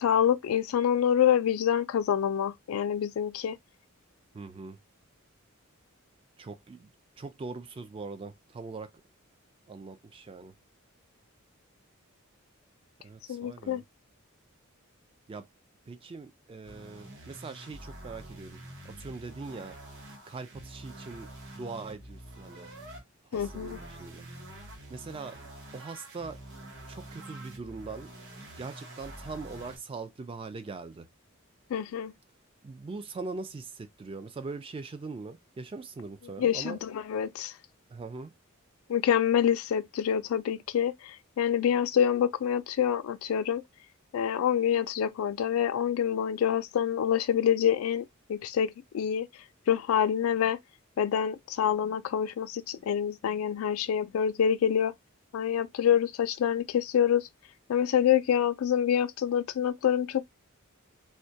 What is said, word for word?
Sağlık, insan onuru ve vicdan kazanımı. Yani bizimki. Hı hı. Çok çok doğru bir söz bu arada. Tam olarak anlatmış yani. Evet, vay be. Kesinlikle. Ya peki e, mesela şeyi çok merak ediyorum. Atıyorum dedin ya, kalp atışı için dua ediyorsun hani Hı hastanın hı. başında. Mesela o hasta çok kötü bir durumdan gerçekten tam olarak sağlıklı bir hale geldi. Hı hı. Bu sana nasıl hissettiriyor? Mesela böyle bir şey yaşadın mı? Yaşamışsındır muhtemelen ama Yaşadım, evet. hı hı. Mükemmel hissettiriyor tabii ki. Yani bir hasta yoğun bakıma yatıyor atıyorum. Ee, on gün yatacak orada ve on gün boyunca o hastanın ulaşabileceği en yüksek iyi ruh haline ve beden sağlığına kavuşması için elimizden gelen her şeyi yapıyoruz. Yeri geliyor, banyo yaptırıyoruz, saçlarını kesiyoruz. Ya mesela diyor ki ya kızım bir haftadır tırnaklarım çok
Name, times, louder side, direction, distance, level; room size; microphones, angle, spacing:
voice 1, 0.0-3.6 13.3-13.8 23.3-23.8 31.7-32.1 36.4-37.5 38.9-43.6 44.1-48.0 48.3-49.3 49.7-50.6 51.0-54.9 55.3-57.3 57.7-60.2, left 9 dB, 70° left, 0.3 m, -26 dB
voice 2, 4.3-4.8 6.4-6.9 7.2-8.9 9.7-10.5 13.0-13.8 15.3-15.5 15.9-18.6 18.8-19.7 20.3-22.7 23.3-24.3 24.9-25.4 25.7-26.4 26.9-28.1 28.6-31.1 32.6-36.8 37.9-38.3, right 4 dB, 25° right, 0.3 m, -41 dB
sound 1, 16.6-23.0 23.3-29.8, right 1 dB, 60° right, 0.8 m, -46 dB
2.2 x 2.2 x 2.6 m
head